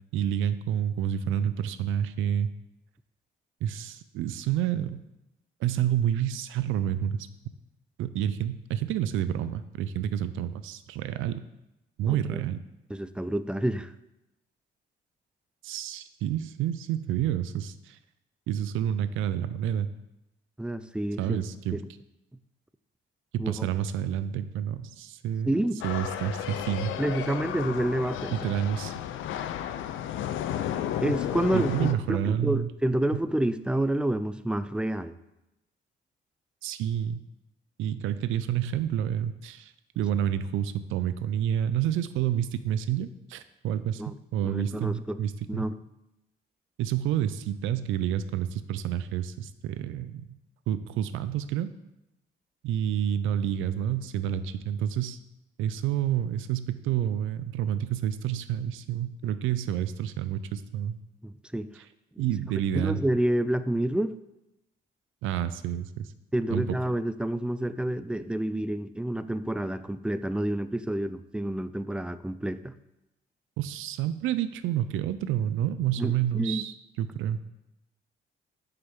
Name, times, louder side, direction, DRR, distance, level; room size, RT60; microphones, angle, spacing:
voice 1, 0.1-2.5 3.6-5.0 5.6-7.3 8.0-11.4 12.0-12.6 15.6-18.0 18.5-19.9 21.2-21.8 23.3-25.5 25.8-26.9 28.3-29.0 31.5-32.7 36.6-37.2 37.8-45.7 46.8-50.3 50.7-51.7 52.6-55.2 55.6-61.0 62.2-63.0 65.2-66.1 66.5-66.8 73.6-77.4, right 10 dB, 90° right, 13 dB, 0.5 m, -29 dB
voice 2, 12.1-12.4 12.9-13.9 20.6-21.4 21.7-21.8 23.4-23.7 25.5-25.8 27.0-28.5 31.0-35.2 44.0-44.1 44.4-45.2 45.5-45.8 61.2-61.7 62.7-64.2 66.3-72.7 76.0-76.6, right 1 dB, 5° right, 13 dB, 0.3 m, -29 dB
sound 1, 25.8-31.9, left 10 dB, 80° left, 0.5 m, -33 dB
7.4 x 5.6 x 3.7 m, 0.92 s
cardioid pair, 90°, 20 cm